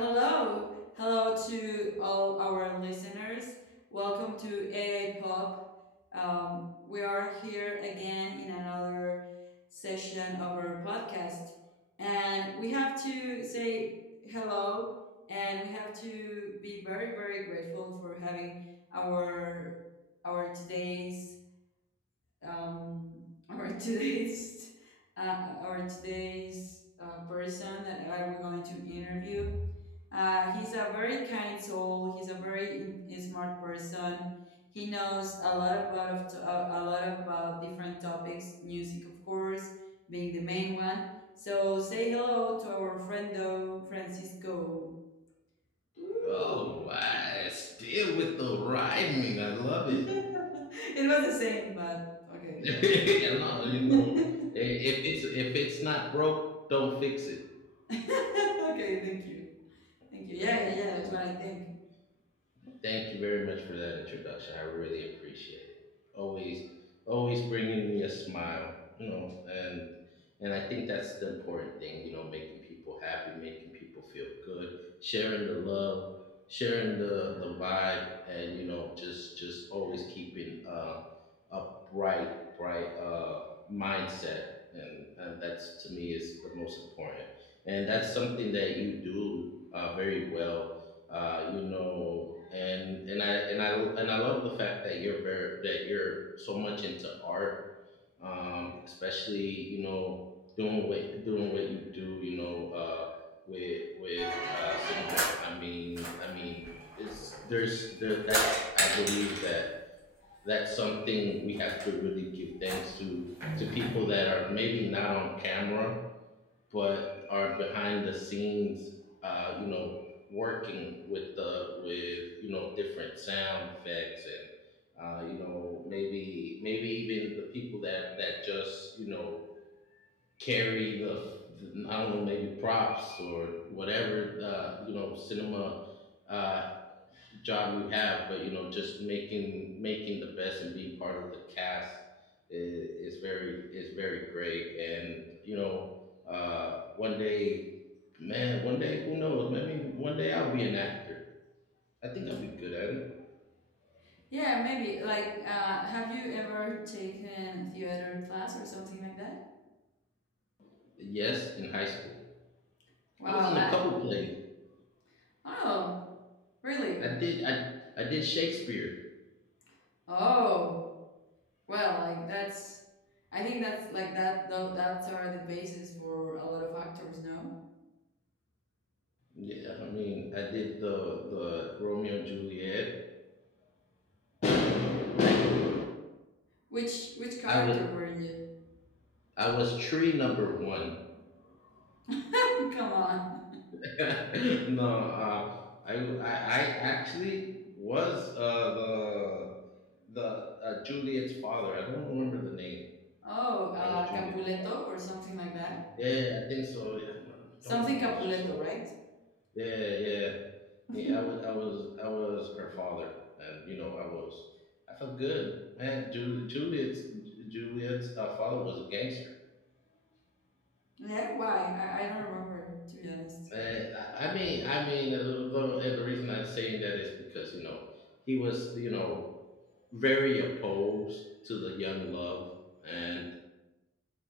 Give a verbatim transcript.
Hello, hello to all our listeners. Welcome to A I Pop. Um, we are here again in another session of our podcast, and we have to say hello, and we have to be very, very grateful for having our our today's um, our today's uh, our today's uh, person that I'm going to interview. Uh, he's a very kind soul. He's a very smart person. He knows a lot about of to- a, a lot about different topics, music, of course, being the main one. So say hello to our friendo Francisco. Oh, wow. Still with the rhyming. I love it. It was the same, but okay. Yeah, no, you know, i- if it's if it's not broke, don't fix it. Okay, thank you. Thank you. Yeah, yeah, yeah, that's what I think. Thank you very much for that introduction. I really appreciate it. Always, always bringing me a smile, you know, and and I think that's the important thing, you know, making people happy, making people feel good, sharing the love, sharing the the vibe, and you know, just just always keeping uh, a bright, bright uh, mindset, and and that's to me is the most important, and that's something that you do uh, very well, uh, you know, and and I and I and I love the fact that you're very that you're so much into art, um, especially you know doing what doing what you do, you know, uh, with with uh, cinema. I mean, I mean, it's there's there that's I believe that that's something we have to really give thanks to to people that are maybe not on camera but are behind the scenes, uh, you know, working with the with you know different sound effects and uh, you know maybe maybe even the people that that just you know carry the, the I don't know, maybe props or whatever the you know cinema uh, job you have, but you know just making making the best and being part of the cast is, is very is very great, and you know uh, one day, man, one day, who knows? Maybe one day I'll be an actor. I think I'll be good at it. Yeah, maybe. Like, uh, have you ever taken theater class or something like that? Yes, in high school, I was Wow, in a couple that. plays. Oh, I really? did. I I did Shakespeare. Oh, well, like that's. I think that's like that. Though that's are the basis for a lot of actors. No. Yeah, I mean, I did the the Romeo and Juliet. Which which I was character were you? I was tree number one. Come on. No, uh, I, I I actually was uh, the the uh, Juliet's father. I don't remember the name, Oh, but I was uh, Juliet. Capuleto or something like that. Yeah, I think so. Yeah, I don't Something remember for Capuleto, some. right? Yeah, yeah, yeah. I was I was I was her father, and you know I was I felt good, man. Jul- Juliet's Juliet's uh, father was a gangster. Yeah. Why? I, I don't remember, to be honest. Uh, I I mean, I mean, uh, the, the reason I'm saying that is because you know he was, you know, very opposed to the young love, and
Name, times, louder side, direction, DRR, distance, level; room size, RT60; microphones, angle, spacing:
voice 1, 0.0-3.5 3.9-5.6 6.1-9.2 9.8-11.4 12.0-13.9 14.2-14.9 15.3-18.6 18.9-19.8 20.2-21.2 22.4-23.2 23.5-24.7 25.2-26.6 27.0-29.6 30.1-34.3 34.7-39.7 40.1-41.0 41.4-44.9 46.0-46.7 49.9-52.8 53.6-54.5 57.9-59.4 60.1-61.6 154.3-159.4 163.2-163.8 165.4-166.0 166.6-167.0 170.1-170.8 171.7-172.8 173.3-177.5 186.7-188.4 192.1-193.6 203.2-205.9 207.6-208.9 210.9-211.2 221.0-223.3, left 1 dB, 70° left, -1 dB, 0.8 m, -34 dB
voice 2, 46.2-50.1 52.6-54.1 54.5-57.4 60.3-61.2 62.6-65.6 66.1-66.7 67.1-69.8 70.4-72.6 72.9-73.5 73.9-74.7 75.0-76.2 76.5-81.0 81.5-90.8 91.1-97.6 98.2-100.2 100.6-103.2 103.5-109.8 110.4-113.3 113.6-116.1 116.7-118.9 119.2-120.0 120.3-124.5 125.0-129.4 130.4-135.9 136.3-142.1 142.5-145.9 146.2-147.7 148.2-151.2 152.0-153.1 161.0-162.2 163.2-164.3 167.0-169.1 179.3-183.1 184.4-185.8 187.5-187.9 189.4-191.0 193.8-199.6 200.1-202.8 203.8-204.3 206.0-208.1 208.4-208.7 209.5-210.5 210.9-214.4 214.9-219.3 223.5-228.0 228.3-229.4 229.9-232.5 232.8-233.4, left 3 dB, 35° left, -1 dB, 0.3 m, -34 dB
sound 1, 104.2-105.4 106.0-107.6 108.0-109.6 110.7-110.8 111.0-111.1 111.5-111.9 112.6-114.0, right 1 dB, 15° right, 1.1 m, -34 dB
6.4 x 2.3 x 2.7 m, 1.0 s
head